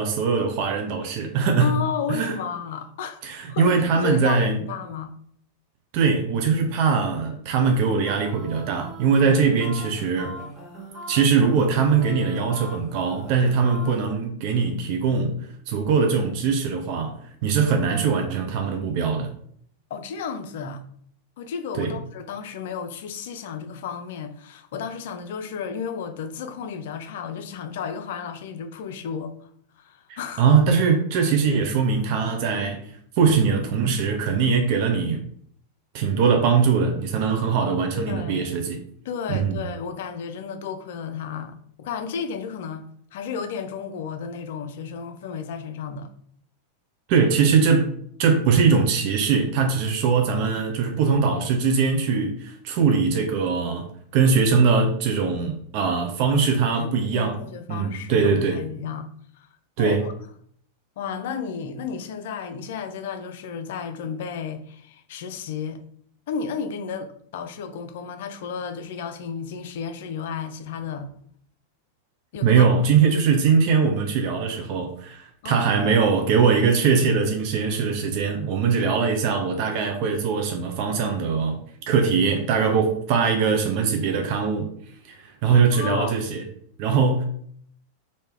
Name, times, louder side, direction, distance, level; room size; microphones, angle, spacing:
voice 1, 0.0-1.7 2.1-2.4 3.2-4.6 5.9-10.4 11.1-15.4 15.7-17.2 17.4-19.3 21.8-21.9 30.1-32.9 33.2-35.2 35.9-38.8 39.3-39.6 47.1-47.9 48.2-53.8 54.1-57.4 57.7-58.6 59.8-60.0 72.4-81.6 81.9-84.7 85.4-86.4 86.8-87.2, right 5 dB, 45° right, 0.5 m, -21 dB
voice 2, 1.6-3.2 3.5-5.1 19.9-20.8 21.4-29.4 29.8-30.4 37.9-38.5 39.1-42.9 43.1-46.1 50.4-50.5 56.3-56.4 56.8-59.1 59.4-59.5 59.8-60.1 61.0-65.8 66.3-71.1 72.3-72.7 75.4-75.7 85.5-86.2, left 6 dB, 55° left, 0.4 m, -33 dB
sound 1, 8.1-14.1, right 1 dB, 20° right, 1.4 m, -40 dB
3.2 x 2.6 x 3.2 m
figure-of-eight pair, 90°, 0 cm